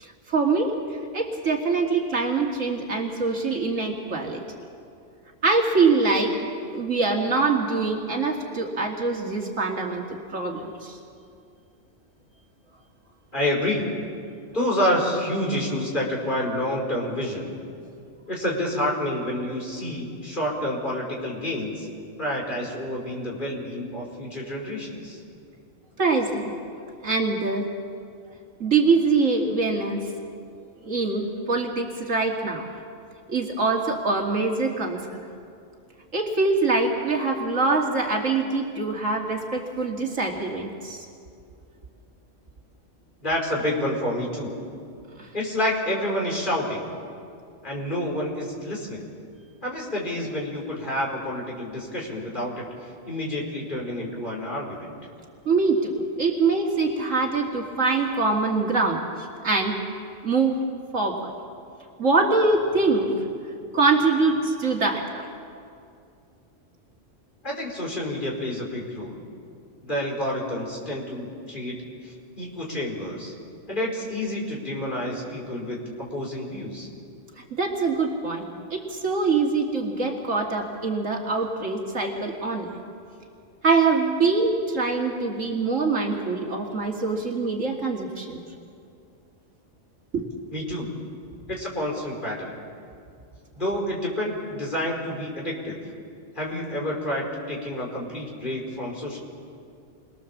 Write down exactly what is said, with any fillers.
For me, it's definitely climate change and social inequality. I feel like we are not doing enough to address these fundamental problems. I agree. Those are huge issues that require long term vision. It's a disheartening when you see short term political gains prioritized over being the well being of future generations. Pricing and the divisiveness in politics right now is also a major concern. It feels like we have lost the ability to have respectful disagreements. That's a big one for me too. It's like everyone is shouting and no one is listening. I miss the days when you could have a political discussion without it immediately turning into an argument. Me too. It makes it harder to find common ground and move forward. What do you think contributes to that? I think social media plays a big role. The algorithms tend to create echo chambers, and it's easy to demonize people with opposing views. That's a good point. It's so easy to get caught up in the outrage cycle online. I have been trying to be more mindful of my social media consumption. Me too. It's a constant battle. Though it depends designed to be addictive. Have you ever tried taking a complete break from social?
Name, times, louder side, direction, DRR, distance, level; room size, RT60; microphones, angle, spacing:
voice 1, 0.0-0.7 1.1-4.4 5.4-6.3 6.7-11.0 26.0-26.5 27.0-27.7 28.6-30.0 30.8-32.6 33.3-35.2 36.1-41.1 45.2-45.3 55.5-55.9 56.2-59.8 60.2-60.6 60.9-61.3 62.0-63.1 63.7-65.2 77.5-82.8 83.6-88.4 90.1-90.3, right 3 dB, 85° right, 0 dB, 2.5 m, -24 dB
voice 2, 13.3-13.8 14.5-17.5 18.3-21.9 22.2-25.2 43.2-44.5 45.3-46.9 47.6-49.0 49.6-52.7 53.1-54.9 67.4-69.2 69.8-73.3 73.7-76.9 90.5-90.9 91.5-92.5 93.5-95.8 96.3-99.2, left 1 dB, 40° left, -2 dB, 4.8 m, -28 dB
28.5 x 23.0 x 7.2 m, 2.3 s
omnidirectional pair, 1.3 m